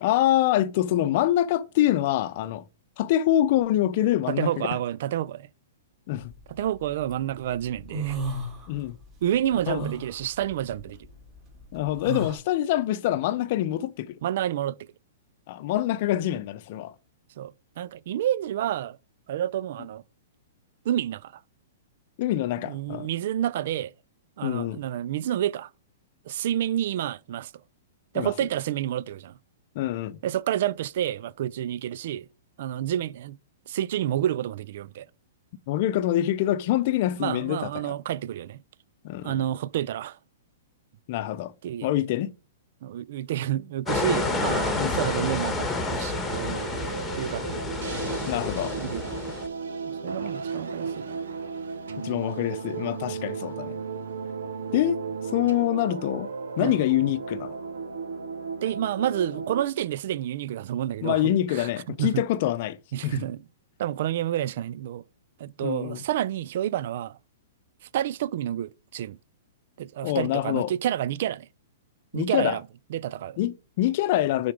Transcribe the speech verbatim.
ああ、えっと、その真ん中っていうのは、あの、縦方向における真ん縦方向、あ、ごめん、中が。縦方向ね。うん。縦方向の真ん中が地面うで、わうん上にもジャンプできるし、下にもジャンプできる。なるほど。え、でも下にジャンプしたら真ん中に戻ってくる。真ん中に戻ってくる。あ、真ん中が地面だね、それは。そう。なんかイメージは、あれだと思う、あの、海の中。海の中。うん。水の中で、あの、うんなんだ水の上か。水面に今いますと。で、ほっといたら水面に戻ってくるじゃん。うんうん。で、そっからジャンプして、まあ、空中に行けるし、あの、地面、水中に潜ることもできるよ、みたいな。潜ることもできるけど、基本的には水まあ、面でまあ、あの、戦う。帰ってくるよね。うん。あの、ほっといたら、なるほど。まあ、浮いてね。う浮いて、浮くし、浮いたら全然戻ってくるし、っていう感なるほど。じ。それがまあ一番わかりやすいかな。一番わかりやすい。まあ確かにそうだね。で、そうなると、何がユニークなの？で、まあ、まず、この時点ですでにユニークだと思うんだけど。まあユニークだね。聞いたことはない。多分このゲームぐらいしかないんだけど、えっうと、ん。さらに、ひょいばなは、二人一組のグチーム。で、あ二お、人とか、あの、キなるほど。ャラがにキャラね。にキャラキャラ選ぶ。で戦う。に、にキャラ選ぶ。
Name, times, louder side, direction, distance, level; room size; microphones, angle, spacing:
voice 1, 0.0-2.6 3.0-4.7 6.1-6.3 8.7-9.0 9.7-9.9 11.7-14.1 15.5-16.9 22.2-23.1 24.4-24.8 28.1-28.3 29.7-30.2 35.7-37.6 37.9-38.0 39.0-39.4 41.1-41.5 41.8-42.3 44.7-45.0 48.3-48.7 52.0-53.8 54.7-55.0 55.3-56.3 56.6-57.6 61.0-62.8 63.0-63.2 65.6-66.0 70.0-70.7 72.1-72.6 73.4-74.5, left 13 dB, 45° left, 0.6 m, -25 dB
voice 2, 4.3-5.5 6.5-8.2 9.2-11.0 14.2-14.8 17.4-19.0 19.3-20.0 20.8-21.4 22.6-23.9 24.4-25.7 26.3-27.5 28.1-29.4 30.2-32.3 32.6-33.4 33.7-35.1 37.2-38.6 39.2-40.2 41.6-41.9 42.8-47.6 48.8-49.1 49.9-51.2 53.1-53.2 56.6-56.8 58.6-61.2 61.5-61.7 62.0-62.2 62.9-63.4 63.8-65.0 65.4-67.2 67.9-69.2 69.8-71.5 72.1-72.6 72.9-73.4, right 11 dB, 55° right, 0.4 m, -29 dB
sound 1, 6.3-7.1 7.5-9.1 9.3-12.3, right 2 dB, 25° right, 2.9 m, -34 dB
sound 2, 43.9-49.5, left 3 dB, 10° left, 1.3 m, -29 dB
sound 3, 46.3-59.6, right 5 dB, 90° right, 1.3 m, -35 dB
9.5 x 3.9 x 4.9 m
hypercardioid pair, 155°, 0 cm